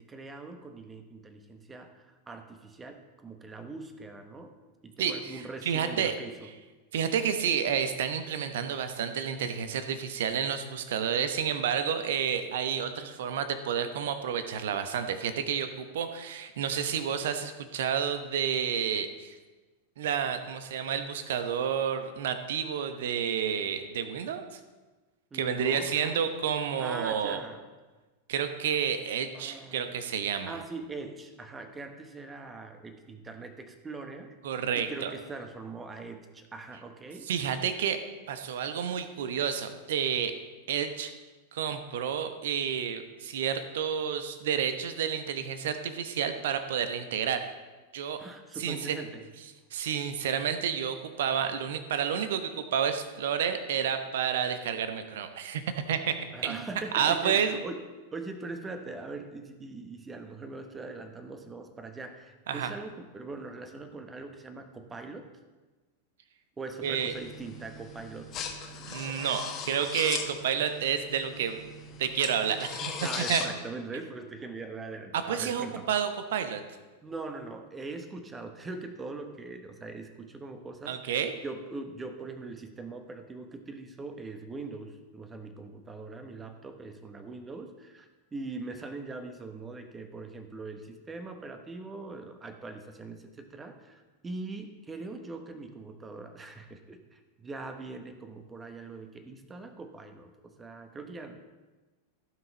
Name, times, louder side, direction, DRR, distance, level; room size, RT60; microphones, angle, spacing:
voice 1, 0.0-4.5 4.8-6.5 25.3-26.2 26.8-27.7 29.3-29.9 30.4-34.4 34.7-37.3 48.2-49.3 56.3-57.8 58.1-65.3 66.6-68.4 73.0-75.9 77.0-101.4, right 3 dB, 15° right, 7 dB, 1.2 m, -42 dB
voice 2, 5.0-6.2 6.9-19.4 20.0-24.6 25.3-27.4 28.3-30.6 34.4-35.1 37.3-38.0 38.3-40.4 40.7-41.1 41.5-47.5 47.9-48.2 48.6-49.0 49.7-56.1 56.4-56.6 56.9-57.6 62.5-62.7 66.8-67.1 68.9-71.6 72.0-72.9 73.3-73.4 75.1-76.6 80.9-81.3, right 8 dB, 55° right, 9 dB, 0.9 m, -30 dB
sound 1, 66.8-73.5, left 5 dB, 35° left, 1.6 m, -39 dB
15.5 x 6.2 x 4.0 m, 1.2 s
figure-of-eight pair, 90°, 0 cm